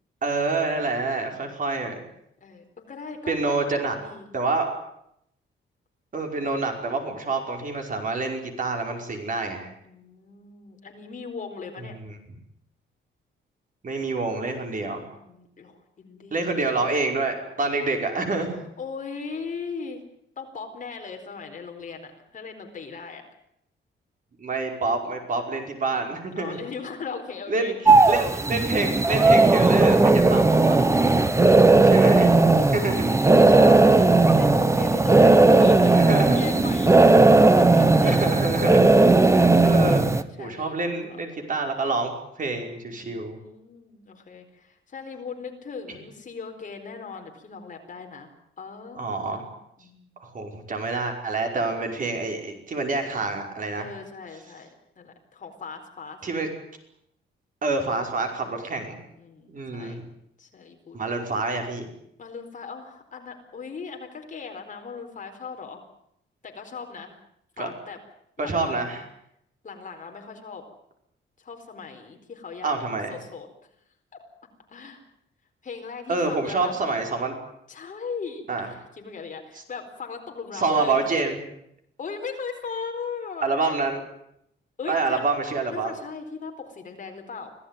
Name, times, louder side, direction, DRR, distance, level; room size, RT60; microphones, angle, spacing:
voice 1, 0.2-2.0 3.3-4.0 4.3-4.7 6.1-9.7 12.0-12.1 13.8-15.1 16.3-18.5 24.4-26.6 27.5-30.9 31.9-32.3 32.7-33.0 35.5-35.6 35.9-36.5 38.0-39.2 39.6-40.1 40.4-42.1 42.4-43.4 45.9-46.0 49.0-49.4 50.2-53.9 56.2-56.5 57.6-59.0 59.5-60.0 60.9-61.9 67.6-67.7 68.4-69.0 72.6-73.2 76.1-77.3 78.5-78.7 80.5-81.4 83.4-84.0 84.9-85.9, right 3 dB, 40° right, 4 dB, 5.4 m, -27 dB
voice 2, 2.4-4.3 9.8-12.0 15.1-16.6 18.8-20.0 20.4-23.2 26.4-27.7 31.9-32.3 32.6-32.9 33.2-37.0 37.4-38.2 40.4-41.2 42.5-48.3 48.6-49.4 49.8-50.1 53.8-54.7 55.0-56.2 58.3-60.0 60.4-61.0 62.2-65.8 66.4-67.2 67.6-68.0 68.4-69.0 69.6-70.6 71.4-73.5 74.1-74.2 74.7-75.0 75.6-76.7 77.7-81.0 82.0-83.5 84.8-85.2 85.7-87.5, left 5 dB, 40° left, 4 dB, 4.3 m, -38 dB
sound 1, 27.9-40.2, right 3 dB, 15° right, 1.0 m, -17 dB
26.0 x 17.0 x 9.3 m, 0.75 s
wide cardioid pair, 155°, 20 cm